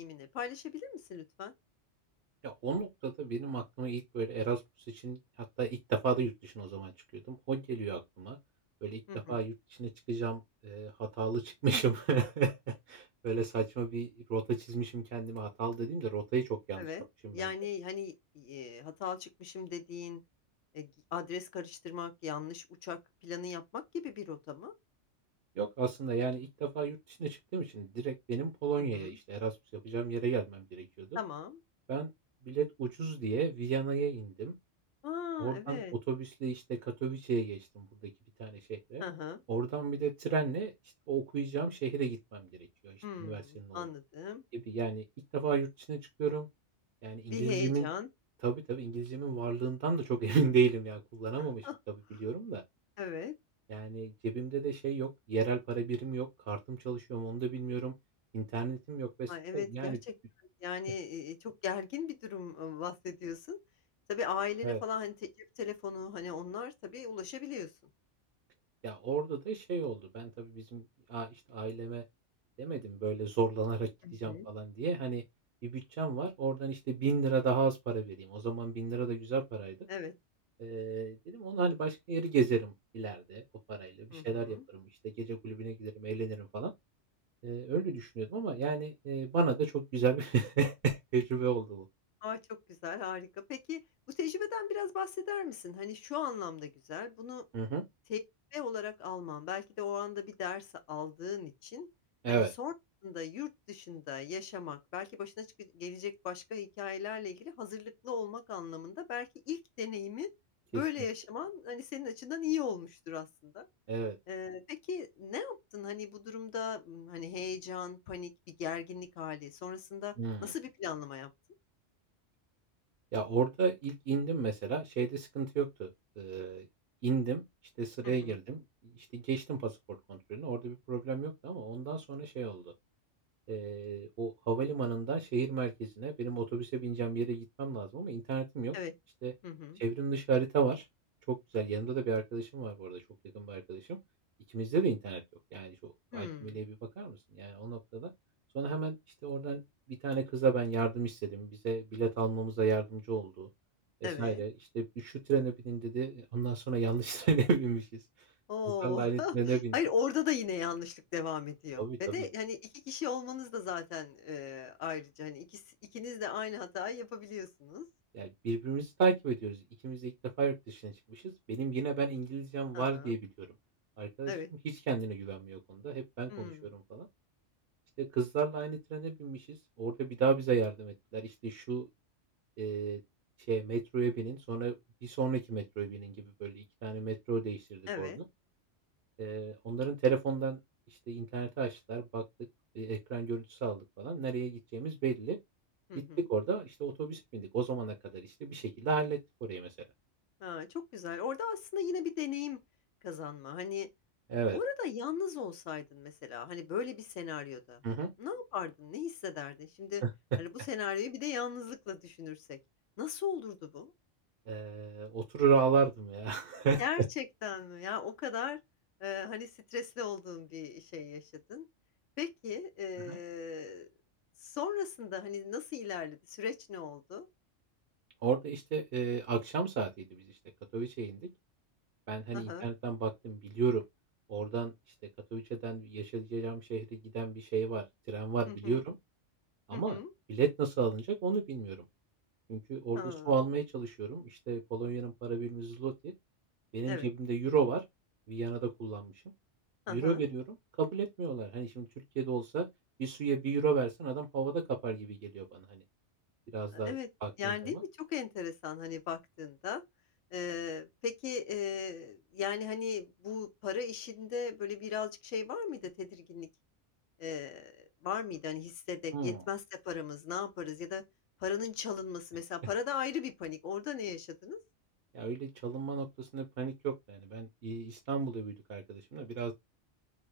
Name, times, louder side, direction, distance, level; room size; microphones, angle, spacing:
voice 1, 0.0-1.5 9.1-9.4 16.8-17.1 17.3-20.2 20.7-24.7 28.8-29.2 31.1-31.6 35.0-35.9 39.0-39.4 43.0-44.4 47.3-48.1 51.4-51.8 52.1-52.2 53.0-53.3 59.3-60.1 60.6-63.6 64.1-65.1 65.6-67.7 74.0-74.5 79.9-80.1 84.1-84.6 92.2-92.4 92.8-93.8 94.2-97.4 98.1-98.2 98.5-101.9 102.3-102.7 103.0-110.3 110.7-113.7 114.3-118.3 118.6-120.1 120.4-121.3 128.0-128.4 138.7-138.9 139.4-139.8 146.1-146.6 154.0-154.4 158.5-165.6 165.9-167.9 172.7-173.1 174.3-174.5 176.3-176.7 187.9-188.2 195.9-196.2 200.4-202.6 203.0-203.9 204.5-207.8 208.2-210.0 210.4-212.6 213.0-213.9 216.8-218.6 219.0-221.7 222.2-223.9 224.4-227.3 232.3-232.7 238.5-238.8 239.7-240.1 243.0-243.3 246.9-247.1 249.9-250.3 256.7-257.1 257.4-259.8 260.3-266.5 267.2-267.7 268.0-271.0 271.4-274.6, left 8 dB, 85° left, 1.0 m, -38 dB
voice 2, 2.4-4.6 4.9-8.4 8.8-9.0 9.3-16.9 17.2-17.5 25.6-31.2 31.9-32.1 32.4-34.5 35.4-35.8 36.1-37.9 38.4-39.0 39.5-40.7 41.1-43.9 44.5-45.0 45.3-46.5 47.0-47.9 48.4-52.6 53.7-57.9 58.3-60.0 64.6-64.8 68.8-70.8 71.1-72.0 72.6-75.2 75.6-79.8 80.6-83.4 83.7-86.7 87.4-91.9 97.5-97.8 102.2-102.5 110.7-110.8 113.9-114.2 120.2-120.5 123.1-125.9 126.2-126.7 127.0-127.4 127.8-128.6 128.9-132.7 133.5-138.7 139.2-139.3 139.8-140.9 141.3-143.0 143.3-144.0 144.5-145.2 145.5-145.8 146.1-148.1 148.5-149.0 149.2-149.6 149.9-153.5 154.0-158.0 158.8-159.8 161.8-162.3 168.1-170.1 170.4-173.5 174.0-174.3 174.6-177.1 178.0-181.9 182.6-183.0 183.5-188.2 189.2-190.6 190.9-192.2 192.7-195.4 195.9-199.7 204.3-204.6 207.8-208.1 210.0-210.1 214.5-217.1 223.1-223.2 228.2-230.4 230.7-231.3 232.1-233.8 234.3-234.7 235.3-238.9 239.7-240.0 240.3-241.8 242.5-246.1 246.7-247.8 248.3-249.1 249.9-251.9 252.2-252.7 253.0-255.8 256.5-256.9 257.2-257.8 269.1-269.4 275.1-279.5, right 5 dB, 60° right, 0.7 m, -33 dB
3.0 x 2.4 x 3.2 m
omnidirectional pair, 1.2 m